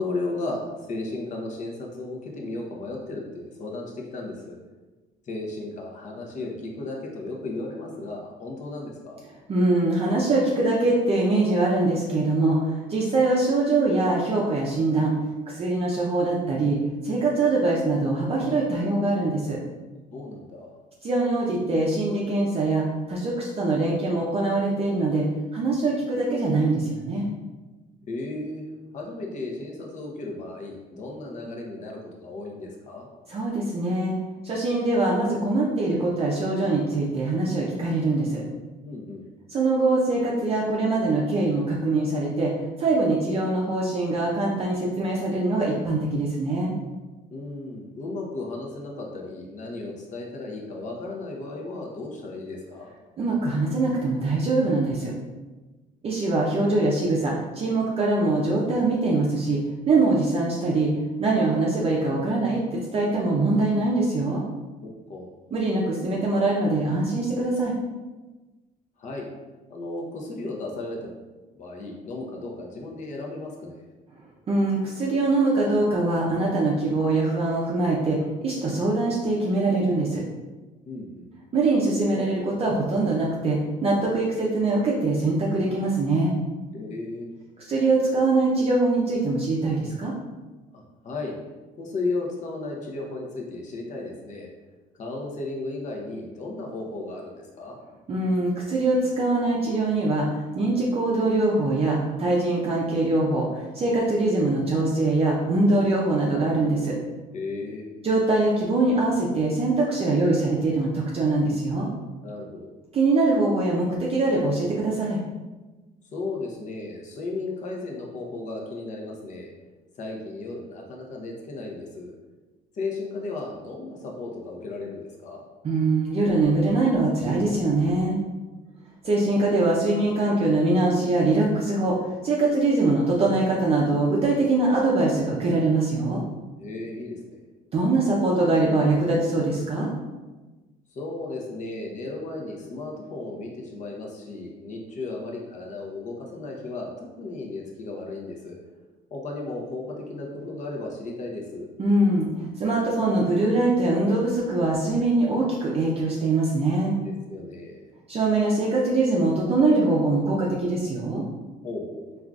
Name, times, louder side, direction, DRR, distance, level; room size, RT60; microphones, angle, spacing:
voice 1, 0.0-4.6 5.3-9.2 20.1-20.7 28.0-28.6 28.9-33.1 38.8-39.2 47.3-52.9 64.8-65.3 69.0-69.3 69.7-71.1 71.5-73.8 80.9-81.3 86.7-87.3 90.7-91.4 91.8-94.5 95.0-97.8 107.3-107.9 112.2-112.7 116.1-119.5 120.0-122.1 122.8-125.4 136.6-137.4 140.9-146.9 147.2-148.6 149.1-151.7 157.0-157.9 161.6-162.0, left 2 dB, 45° left, 0 dB, 0.7 m, -35 dB
voice 2, 9.5-15.1 15.5-16.8 17.0-19.6 21.0-25.3 25.5-27.2 33.3-34.1 34.4-38.4 39.5-42.5 42.8-46.7 53.2-55.1 56.0-59.6 59.9-60.9 61.2-62.6 62.9-64.4 65.5-67.7 74.5-80.2 81.5-86.3 87.7-90.1 98.1-100.3 100.5-106.9 108.0-111.9 112.9-115.2 125.6-128.2 129.0-132.0 132.2-136.2 137.7-139.9 151.8-152.3 152.6-156.9 158.1-161.2, right 2 dB, 35° right, -4 dB, 0.5 m, -23 dB
3.6 x 2.4 x 2.3 m, 1.2 s
cardioid pair, 110°, 17 cm